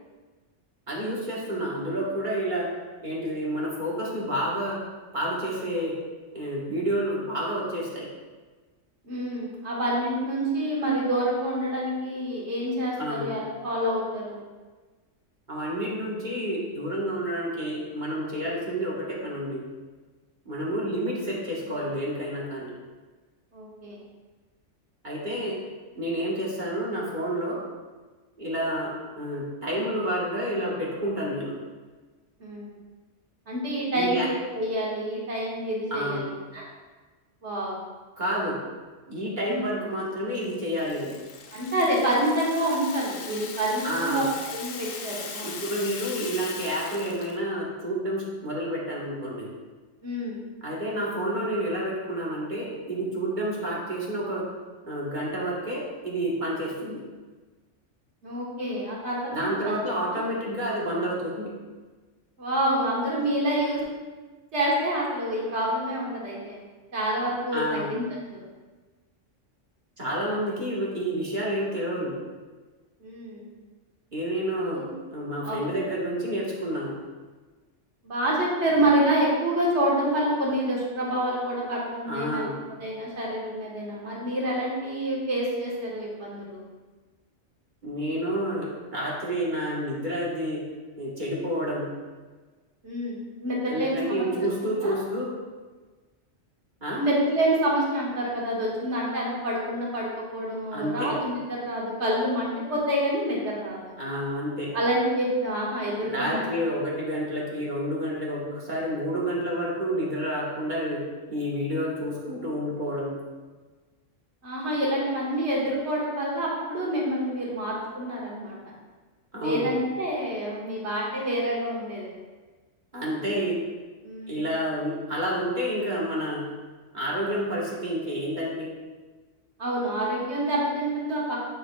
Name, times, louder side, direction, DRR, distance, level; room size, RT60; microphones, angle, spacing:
voice 1, 0.9-2.7 3.0-4.8 5.1-5.9 6.3-8.1 13.0-13.3 15.5-19.7 20.4-22.7 25.0-25.6 25.9-27.6 28.4-31.5 33.9-34.3 35.9-36.3 38.1-38.6 39.1-41.2 43.8-44.3 45.4-49.5 50.6-54.4 54.8-57.0 59.3-61.5 67.5-67.9 70.0-72.2 74.1-74.8 75.1-77.0 82.1-82.6 87.8-90.6 91.0-91.9 93.7-95.3 96.8-97.0 100.7-101.1 104.0-104.7 106.0-111.0 111.3-113.2 119.3-119.7 122.9-123.6 124.3-126.4 126.9-128.7, equal, 40° right, -6 dB, 1.6 m, -29 dB
voice 2, 9.0-14.4 23.5-24.0 32.4-32.7 33.5-36.6 37.4-37.8 39.5-39.6 41.5-45.5 50.0-50.5 58.2-59.7 60.1-60.2 62.4-63.8 64.5-66.6 66.9-68.0 68.3-68.4 73.0-73.5 74.8-74.9 75.4-75.6 78.0-82.4 82.8-86.6 92.8-94.3 94.8-95.0 97.0-103.9 104.7-106.5 114.4-118.6 119.4-122.1 124.0-124.4 129.6-131.4, right 1 dB, 65° right, -5 dB, 2.0 m, -27 dB
Rattle (instrument), 40.4-47.4, left 5 dB, 60° left, 0.7 m, -39 dB
8.7 x 6.2 x 2.4 m, 1.3 s
omnidirectional pair, 1.3 m